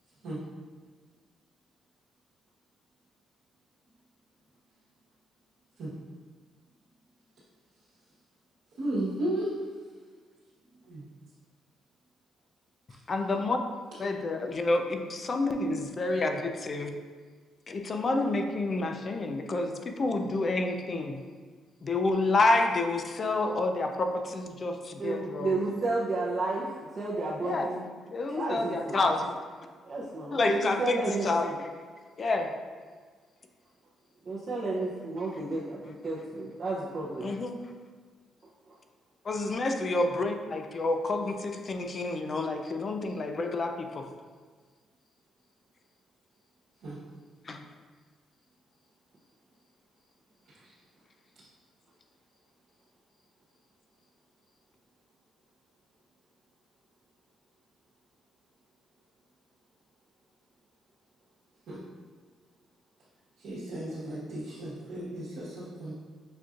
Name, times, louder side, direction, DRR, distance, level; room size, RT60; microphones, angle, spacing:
voice 1, 8.8-9.5 10.9-11.0 46.8-47.0 50.6-50.7 61.7-61.8 63.4-65.9, right 1 dB, 75° right, -11 dB, 1.1 m, -34 dB
voice 2, 13.1-13.6 14.0-16.9 17.7-21.2 21.8-25.6 27.4-27.7 28.1-29.4 30.3-31.7 32.2-32.5 37.2-37.6 39.2-44.1 47.4-47.6, left 2 dB, 40° left, 5 dB, 0.4 m, -29 dB
voice 3, 25.0-26.7 27.0-27.8 28.3-29.0 29.8-31.5 34.3-37.3, right 2 dB, 40° right, -7 dB, 0.6 m, -32 dB
6.0 x 2.5 x 2.4 m, 1.5 s
cardioid pair, 90°, 0 cm